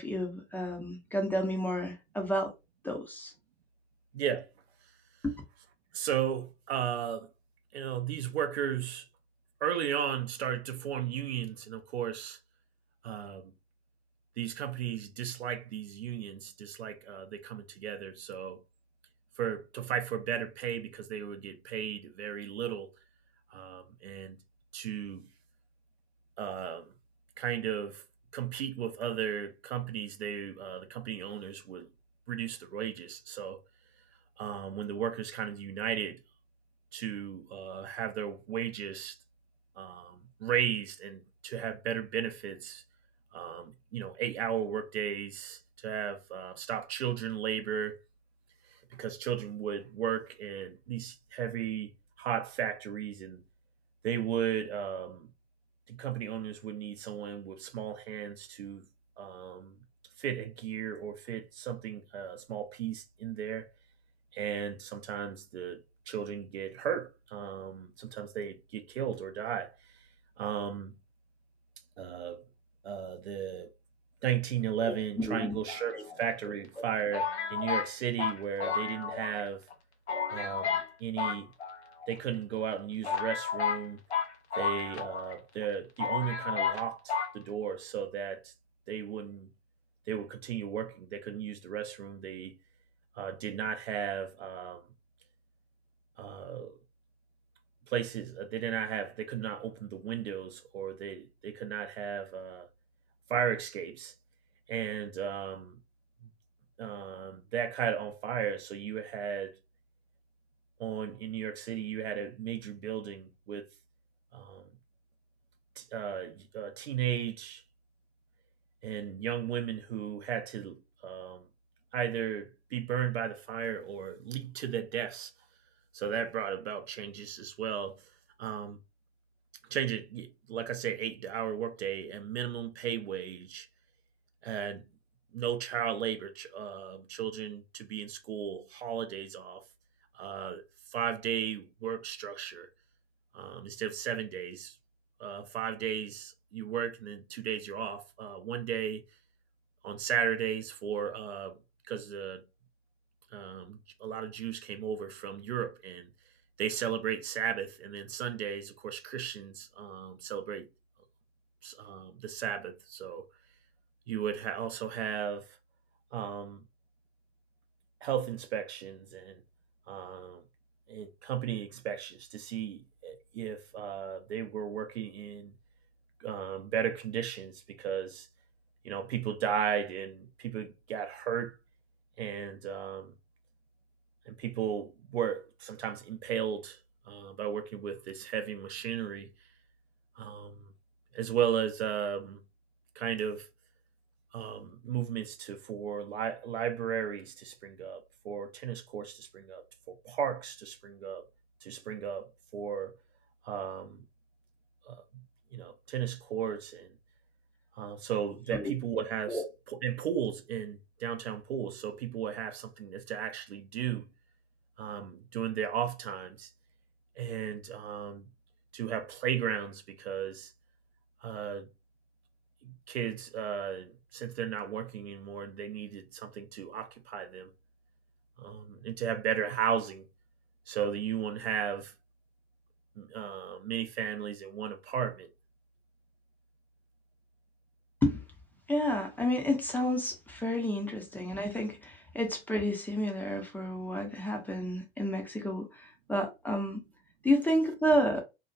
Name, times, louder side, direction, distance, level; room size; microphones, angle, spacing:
voice 1, 0.0-2.5 2.8-3.3 5.2-5.3 75.2-75.6 75.9-76.0 208.5-208.7 209.3-209.4 238.0-238.2 238.7-246.8 247.2-248.2, equal, 5° left, 0.4 m, -30 dB
voice 2, 4.1-4.5 5.9-7.3 7.7-9.1 9.6-12.4 13.0-13.5 14.4-18.6 19.4-22.9 23.5-24.4 24.7-25.3 26.4-26.9 27.4-28.0 28.3-31.9 32.3-33.6 34.4-36.2 36.9-39.2 39.8-42.8 43.3-48.0 48.7-51.9 52.2-53.4 54.0-55.3 55.9-58.9 59.2-59.8 60.2-63.7 64.3-65.8 66.1-70.1 70.4-71.0 72.0-72.4 72.8-73.7 74.2-79.6 80.3-81.5 82.1-84.0 84.6-88.5 88.9-89.5 90.1-92.6 93.1-94.8 96.2-96.7 97.9-102.7 103.3-104.1 104.7-105.8 106.2-106.3 106.8-109.6 110.8-113.6 114.3-114.7 115.8-117.6 118.8-121.4 121.9-125.3 125.9-128.0 128.4-128.8 129.7-133.7 134.4-134.9 135.3-139.6 140.1-140.6 140.9-142.7 143.3-144.8 145.2-149.1 149.8-151.6 151.9-152.4 153.3-156.1 156.6-160.7 161.6-163.3 164.1-165.5 166.1-166.7 168.0-169.4 169.9-170.4 170.9-175.6 176.2-178.3 178.8-181.6 182.2-183.1 184.3-186.8 187.1-189.3 190.2-190.7 191.1-192.4 193.0-193.5 194.3-201.2 201.6-202.9 203.4-204.1 204.9-205.3 205.5-207.0 207.7-209.4 209.7-214.1 214.8-216.5 217.2-218.3 218.7-220.5 221.2-221.7 222.6-227.5 228.4-230.1 230.7-231.9 233.0-235.3, right 9 dB, 80° right, 0.5 m, -35 dB
sound 1, 75.7-76.4 77.1-79.4 79.7-79.8 80.1-80.9 81.2-82.1 82.7-82.8 83.0-85.3 85.6-85.7 86.0-86.8 87.1-87.3, left 6 dB, 90° left, 0.5 m, -32 dB
2.6 x 2.1 x 2.4 m
figure-of-eight pair, 80°, 32 cm